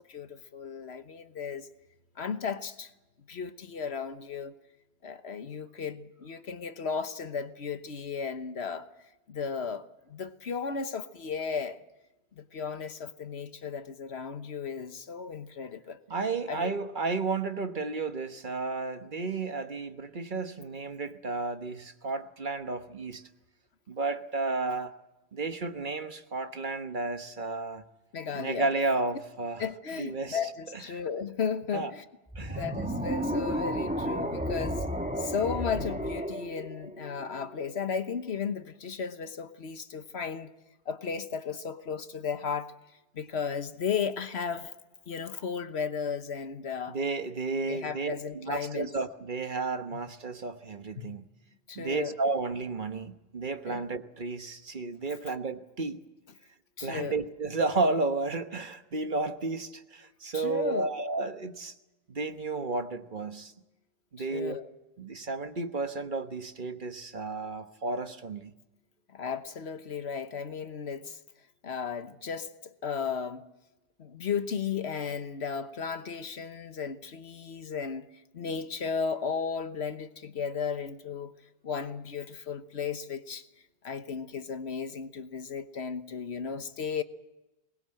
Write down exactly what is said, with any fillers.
beautiful. I mean, there's untouched beauty around you. Uh, you could you can get lost in that beauty and uh, the the pureness of the air, the pureness of the nature that is around you is so incredible. I I I mean, I wanted to tell you this. Uh, they uh, the Britishers named it uh, the Scotland of East, but uh, they should name Scotland as uh, Meghalaya. Meghalaya of uh, the That West. is true. That is ve- so very true because so much of beauty in uh, our place. And I think even the Britishers were so pleased to find a place that was so close to their heart because they have, you know, cold weathers and uh, They they they have they pleasant masters climates. of they are masters of everything. They True, saw only money. They planted trees. see, They planted tea. Planted true, is all over the northeast. So true, uh, it's they knew what it was. They true. the seventy percent of the state is uh, forest only. Absolutely right. I mean, it's uh, just um beauty and uh, plantations and trees and nature all blended together into one beautiful place, which I think is amazing to visit and to, you know, stay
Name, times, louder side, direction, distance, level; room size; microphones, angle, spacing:
voice 1, 0.0-1.7 2.2-2.9 3.3-4.5 5.0-8.9 9.3-11.8 12.4-16.0 16.5-16.7 28.1-28.7 29.6-32.0 32.5-34.8 35.2-40.5 40.9-42.7 43.1-44.7 45.1-47.0 47.7-48.9 51.0-51.2 51.7-52.1 53.7-53.8 56.8-57.2 60.3-60.9 64.3-64.7 69.1-71.2 71.6-73.4 74.0-78.1 78.3-81.3 81.6-83.4 83.8-87.0, left 6 dB, 75° left, 1.4 m, -35 dB
voice 2, 16.1-23.2 23.9-24.9 25.3-27.8 28.3-29.6 30.0-30.4 31.7-31.9 32.3-32.6 46.9-51.2 51.7-56.0 56.8-61.7 62.1-63.5 64.1-64.6 65.0-68.5, right 3 dB, 50° right, 1.3 m, -32 dB
sound 1, 32.3-37.5, equal, 5° right, 1.5 m, -33 dB
22.0 x 20.0 x 7.7 m
omnidirectional pair, 1.1 m